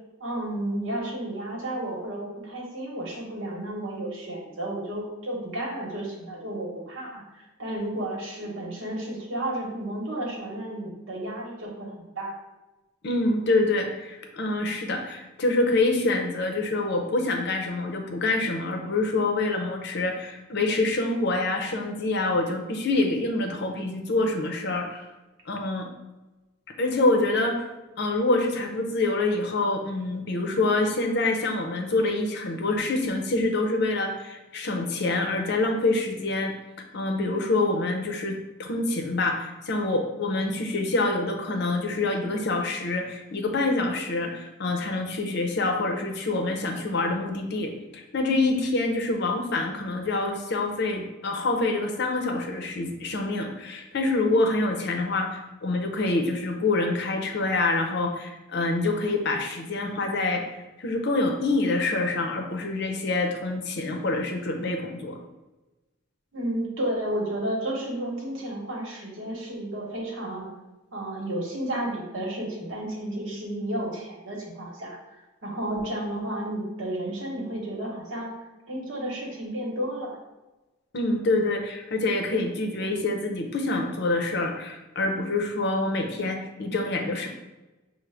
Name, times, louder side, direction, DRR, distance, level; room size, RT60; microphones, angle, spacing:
voice 1, 0.2-11.9 12.2-12.3 66.3-70.5 70.9-75.0 75.4-78.3 78.7-80.1, right 1 dB, 65° right, -2 dB, 1.1 m, -32 dB
voice 2, 13.0-25.1 25.5-25.9 26.8-27.7 28.0-36.5 36.9-60.4 60.8-65.2 80.9-87.3, left 2 dB, 55° left, 3 dB, 0.6 m, -26 dB
6.0 x 2.1 x 3.3 m, 1.1 s
head